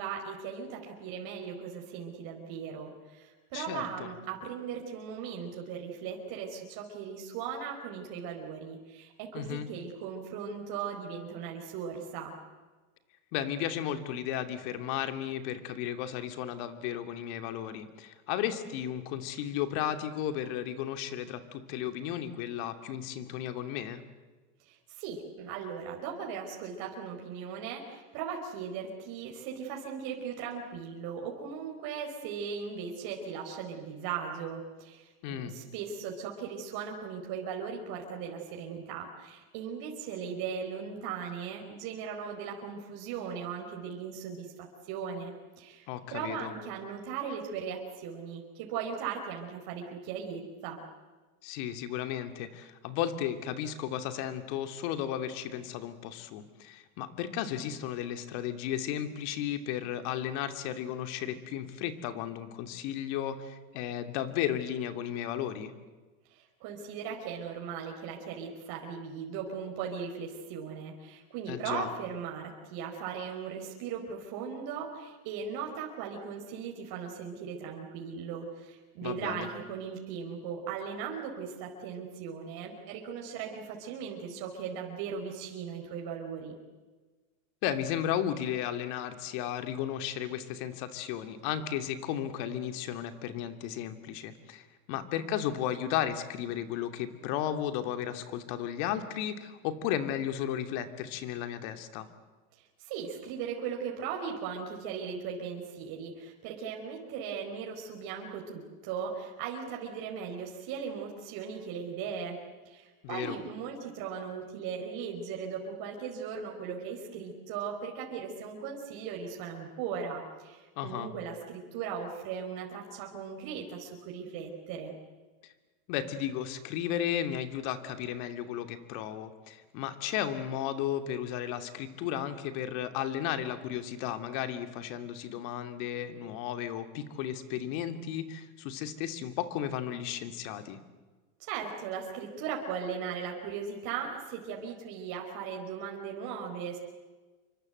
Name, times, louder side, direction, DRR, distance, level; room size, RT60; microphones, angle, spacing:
voice 1, 0.0-12.3 24.7-50.8 66.3-86.5 102.6-112.4 112.6-124.9 141.4-146.8, right 7 dB, 55° right, 1 dB, 4.7 m, -38 dB
voice 2, 3.5-4.1 9.3-9.7 13.3-24.0 35.2-35.5 45.9-46.5 51.4-65.7 71.5-71.9 79.0-79.5 87.6-102.1 113.0-113.4 120.8-121.1 125.9-140.8, left 10 dB, 60° left, 8 dB, 2.9 m, -34 dB
27.5 x 24.5 x 8.0 m, 1.3 s
supercardioid pair, 120°, 43 cm